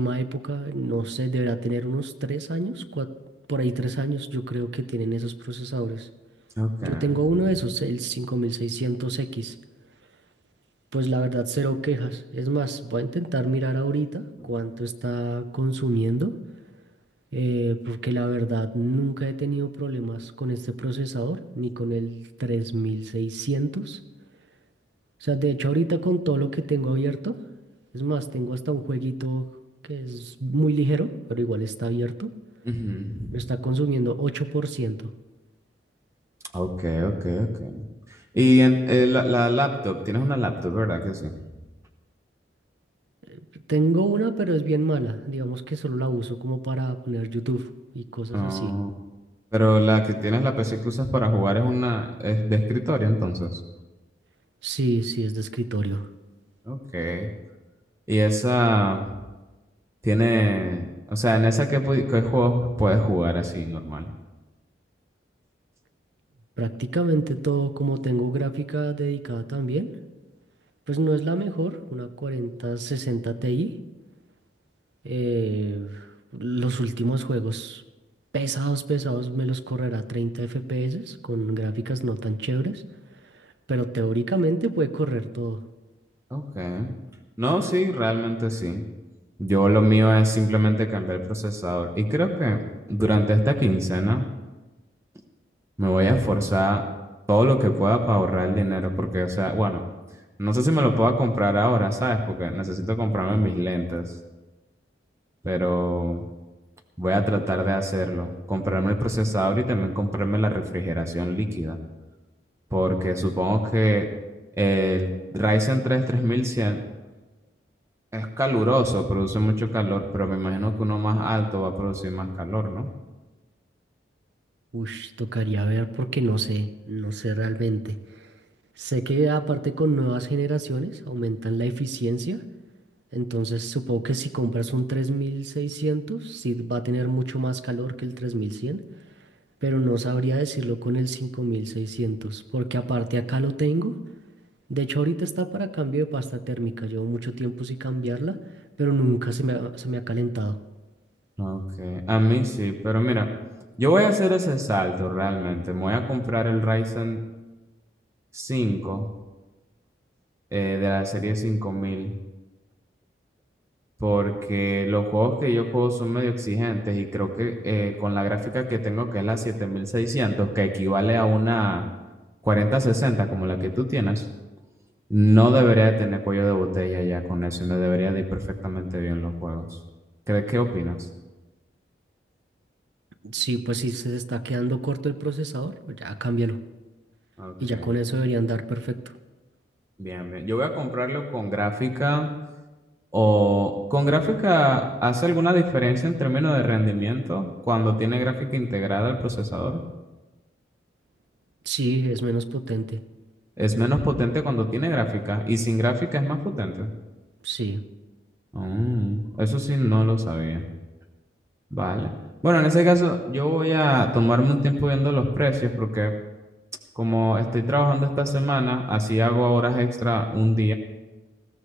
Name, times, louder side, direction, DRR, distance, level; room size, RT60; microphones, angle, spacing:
voice 1, 0.0-3.1 3.5-6.1 6.8-9.5 10.9-16.3 17.3-24.0 25.2-27.4 27.9-29.5 29.9-32.3 33.3-35.0 43.3-47.7 47.9-48.7 54.6-56.1 66.6-69.9 70.9-73.7 75.0-76.1 76.3-77.8 78.3-82.8 83.7-85.6 124.7-128.3 128.8-132.4 133.1-138.8 139.6-143.9 144.7-148.4 148.8-150.6 183.2-186.6 187.6-188.9 201.7-203.0 207.4-207.8, right 2 dB, 75° right, 10 dB, 0.8 m, -26 dB
voice 2, 6.6-7.1 32.7-33.4 36.5-37.8 38.3-41.3 48.3-48.9 49.5-53.6 56.7-57.3 58.1-59.1 60.0-64.1 86.3-86.9 87.4-88.8 89.4-92.6 92.9-94.3 95.8-96.8 97.3-99.8 100.4-104.1 105.4-106.2 107.0-111.8 112.7-114.1 114.6-116.8 118.1-122.9 151.4-153.3 153.8-157.2 158.3-159.1 160.5-162.1 164.0-171.8 172.4-174.2 175.1-179.7 180.3-181.0 187.4-187.9 190.0-192.3 193.1-199.8 203.6-206.9 208.5-210.6 211.7-212.1 212.4-216.1 217.0-220.7, equal, 15° right, 5 dB, 1.0 m, -23 dB
20.5 x 15.5 x 3.3 m, 1.2 s
head